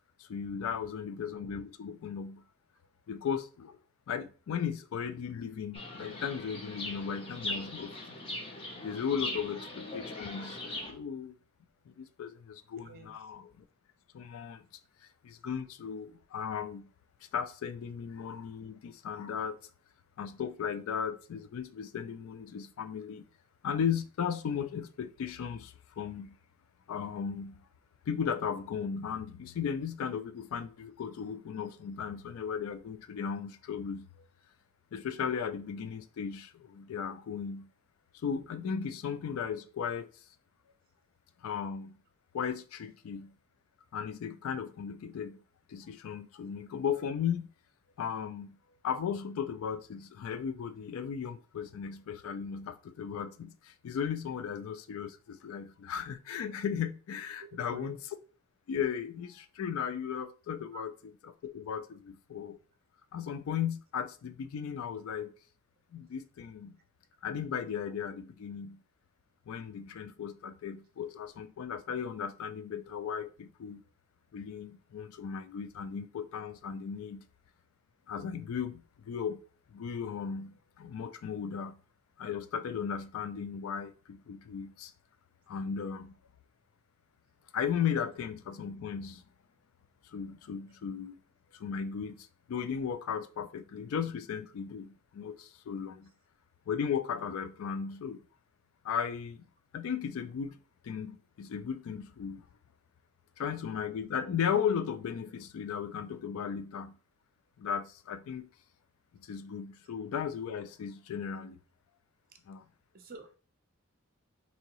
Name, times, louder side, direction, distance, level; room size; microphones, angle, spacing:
voice 1, 0.2-2.4 3.1-3.8 4.1-8.0 8.8-11.3 11.9-13.5 14.1-14.6 15.2-16.9 17.3-19.6 20.2-23.2 23.6-26.4 26.9-27.6 28.1-34.1 34.9-37.7 38.2-40.1 41.4-42.0 42.3-43.3 43.9-45.4 45.7-47.5 48.0-48.6 48.8-58.2 58.7-62.6 63.1-65.3 65.9-66.8 67.2-68.8 69.5-73.8 74.3-77.3 78.1-79.4 79.7-81.8 82.2-84.9 85.5-86.2 87.5-89.2 90.1-91.2 91.5-96.1 96.7-98.2 98.8-99.4 99.7-100.6 100.8-102.4 103.4-107.0 107.6-108.5 109.1-111.6 112.5-112.6, left 7 dB, 65° left, 0.3 m, -36 dB
Chirp tweet, 5.7-10.9, left 2 dB, 25° left, 0.6 m, -40 dB
voice 2, 12.8-13.2 57.7-58.0 60.7-60.9 112.9-113.4, right 3 dB, 40° right, 0.5 m, -48 dB
3.7 x 2.8 x 2.9 m
head